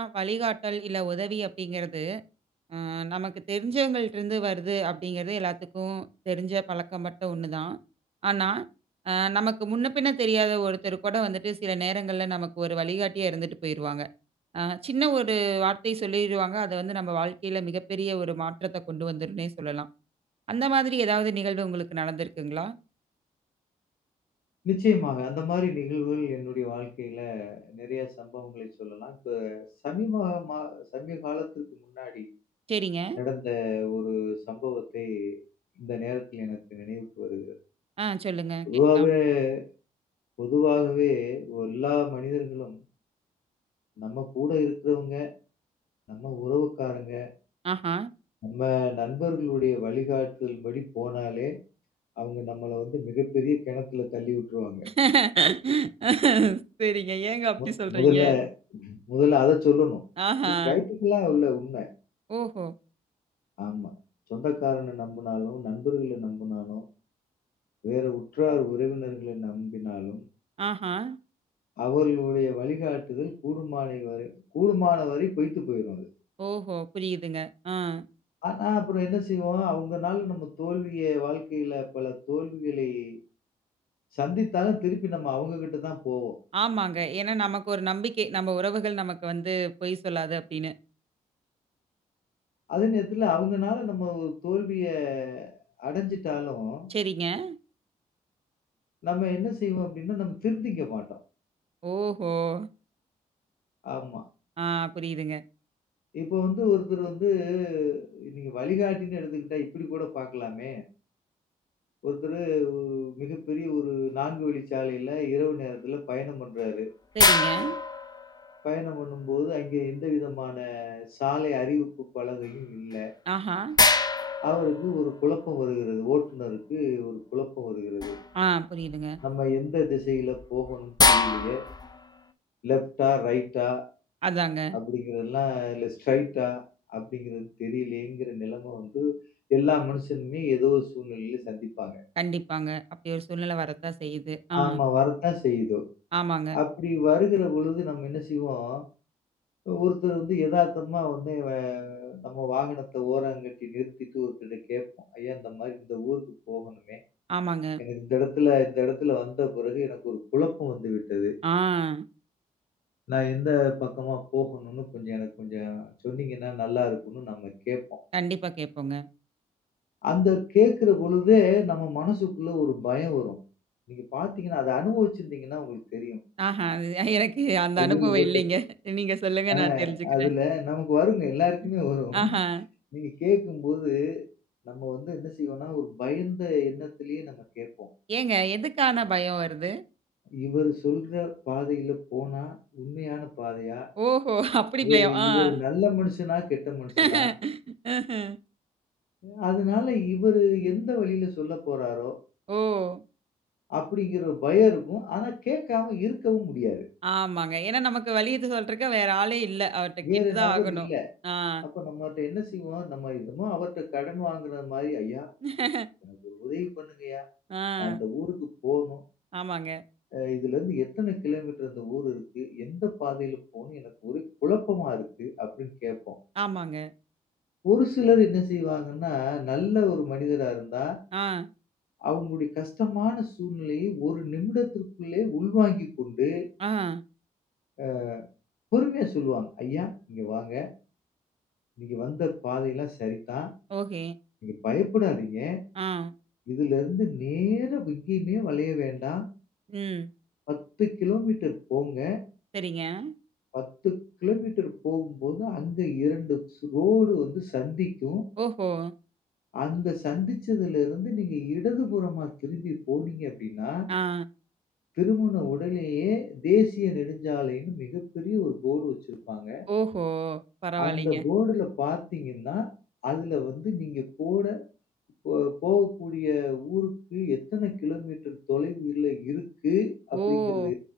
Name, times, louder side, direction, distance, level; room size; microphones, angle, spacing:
voice 1, 0.0-2.2 2.7-7.8 8.2-8.7 9.1-14.1 14.5-19.9 20.5-22.8 32.7-33.2 38.0-38.7 39.0-39.1 47.6-48.1 54.8-58.3 60.2-60.8 62.3-62.7 70.6-71.2 76.4-78.1 86.5-90.7 96.9-97.6 101.8-102.7 104.6-105.4 117.1-117.8 123.3-123.8 128.3-129.2 134.2-134.8 142.2-144.8 146.1-146.6 157.3-157.8 161.4-162.1 168.1-169.1 176.4-180.3 182.1-182.7 188.1-189.8 194.0-195.6 197.0-197.6 197.8-198.4 202.5-203.0 207.0-210.9 211.2-211.7 215.4-215.9 217.5-218.0 219.3-219.8 226.4-226.9 231.1-231.5 236.6-237.0 243.7-244.1 245.8-246.1 249.7-250.1 252.5-253.1 258.4-258.9 263.9-264.3 269.7-271.2 280.1-280.7, right 6 dB, 35° right, 0.5 m, -28 dB
voice 2, 24.6-31.7 32.0-32.3 33.2-35.4 35.8-37.6 38.7-39.7 40.4-42.8 44.0-45.3 46.1-47.3 48.4-51.6 52.2-54.9 57.6-60.0 60.4-61.9 63.6-63.9 64.3-66.8 67.8-70.2 71.8-76.1 78.4-83.2 84.1-86.4 92.7-95.5 95.8-96.9 99.0-101.2 103.8-104.3 106.1-110.8 112.0-116.9 118.6-123.1 124.4-128.2 129.2-131.6 132.6-133.9 134.7-136.6 136.9-139.2 139.5-142.0 144.5-145.9 146.5-148.9 149.7-154.8 155.1-157.0 157.8-161.4 163.1-168.0 170.0-173.4 173.9-176.2 177.8-178.4 179.5-182.4 182.9-184.3 184.7-187.9 190.3-193.9 194.8-197.3 199.2-202.2 203.7-206.9 210.0-211.1 211.6-215.3 216.2-217.3 217.8-219.0 220.1-226.1 227.6-231.0 232.0-236.5 237.8-238.3 238.7-240.7 241.8-243.5 244.4-245.6 246.5-249.3 250.5-252.2 253.5-258.2 259.5-263.9 265.0-269.7 270.8-272.7 273.0-274.6 275.2-280.7, left 7 dB, 65° left, 0.7 m, -28 dB
sound 1, 117.2-118.8 122.9-123.0 123.8-125.4 128.0-128.4 128.8-129.2 130.1-132.1, left 3 dB, 25° left, 0.6 m, -24 dB
8.0 x 6.2 x 2.5 m
supercardioid pair, 40°, 16 cm